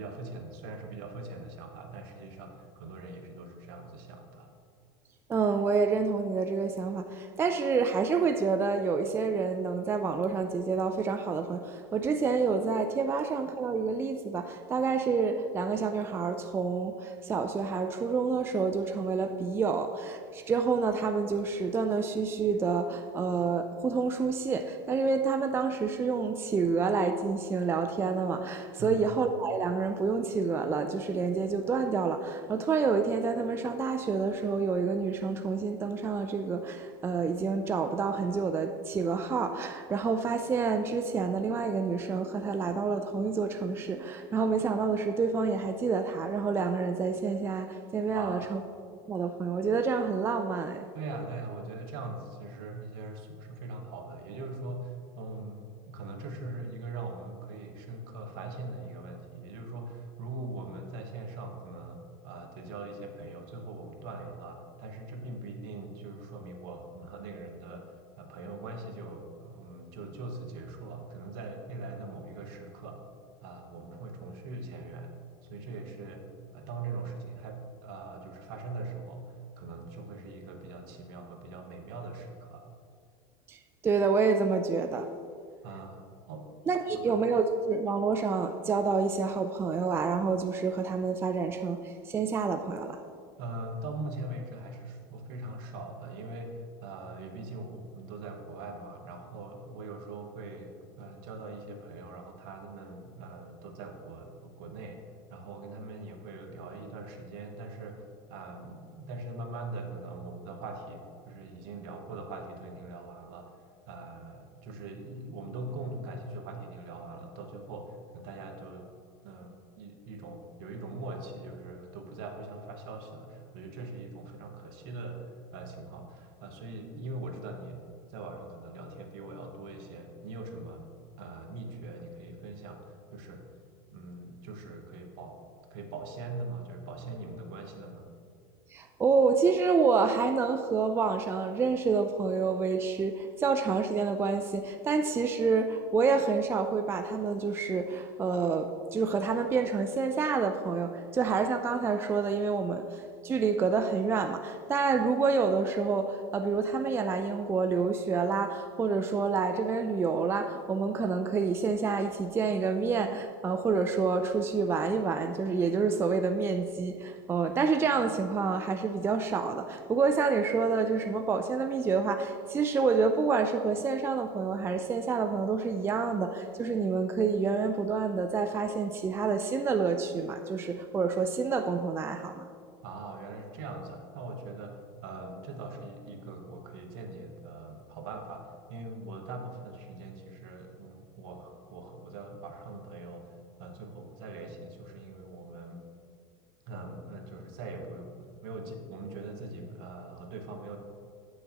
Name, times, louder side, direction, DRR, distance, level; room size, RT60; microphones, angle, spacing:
voice 1, 0.0-4.5 28.8-29.0 48.1-48.5 50.9-67.9 68.2-73.0 73.4-75.2 75.5-76.3 76.5-82.7 85.6-86.5 86.9-87.1 93.4-105.0 105.3-108.0 108.3-113.5 113.9-118.9 119.2-127.8 128.1-130.9 131.2-133.4 133.9-135.4 135.7-138.0 182.8-195.8 196.7-200.8, right 2 dB, 70° right, 4 dB, 1.1 m, -41 dB
voice 2, 5.3-48.6 49.1-50.9 83.5-83.6 83.8-85.1 86.7-93.0 138.7-182.4, right 5 dB, 20° right, 6 dB, 0.4 m, -28 dB
9.2 x 6.3 x 3.0 m, 2.2 s
supercardioid pair, 110°, 12 cm